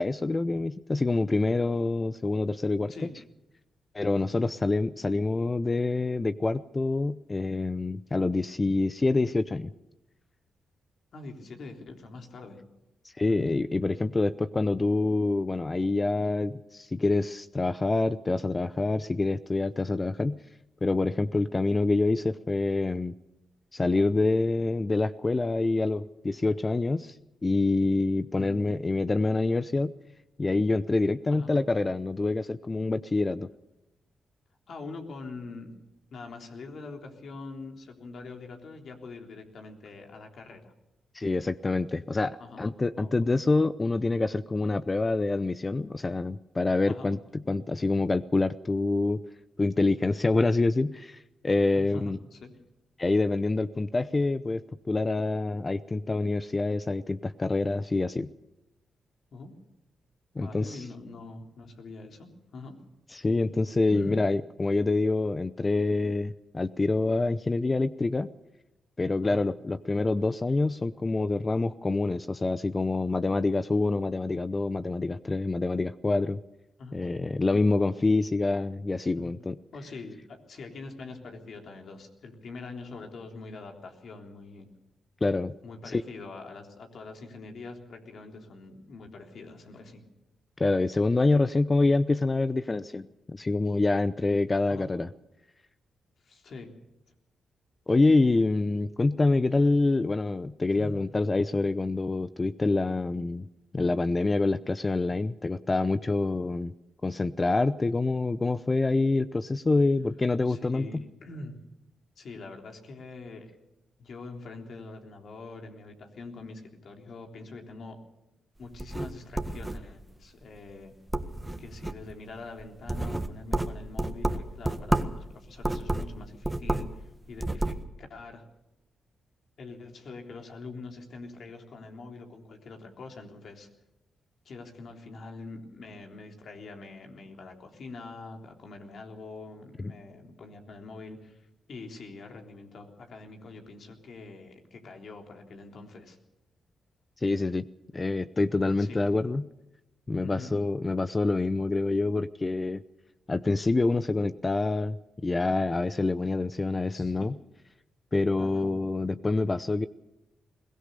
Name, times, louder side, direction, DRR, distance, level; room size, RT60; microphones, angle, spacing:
voice 1, 0.0-2.9 3.9-9.7 13.2-20.4 20.8-23.1 23.7-27.2 27.4-29.9 30.4-33.5 41.1-49.2 49.6-52.2 53.0-58.3 60.4-60.8 63.1-68.3 69.0-76.4 76.9-79.6 85.2-85.5 85.9-86.0 90.6-95.1 97.9-103.5 103.7-106.7 107.0-111.0 139.8-139.9 147.2-147.7 147.9-149.5 150.1-152.8 153.3-157.4 158.1-159.9, left 3 dB, 30° left, 14 dB, 0.7 m, -26 dB
voice 2, 11.1-12.6 13.3-13.5 28.4-28.6 31.3-31.5 34.7-35.7 36.1-40.7 42.4-42.6 42.9-43.1 46.9-47.1 51.7-52.5 59.3-59.5 60.3-62.8 63.9-64.2 69.2-69.4 76.8-77.0 79.1-79.4 79.7-84.7 85.6-90.0 94.7-94.9 96.2-96.8 100.7-101.1 110.4-111.6 112.2-113.5 114.0-118.0 118.6-120.9 121.4-128.4 129.6-133.7 134.4-146.2 148.8-149.1 150.2-150.6 156.9-157.3 158.4-158.7, left 3 dB, 65° left, 3 dB, 3.6 m, -44 dB
sound 1, 118.6-120.1 120.6-120.8 121.1-122.1 122.6-125.2 125.6-127.0 127.3-127.8, right 1 dB, 15° right, 1.7 m, -30 dB
22.0 x 18.0 x 6.8 m, 0.92 s
supercardioid pair, 55°, 0 cm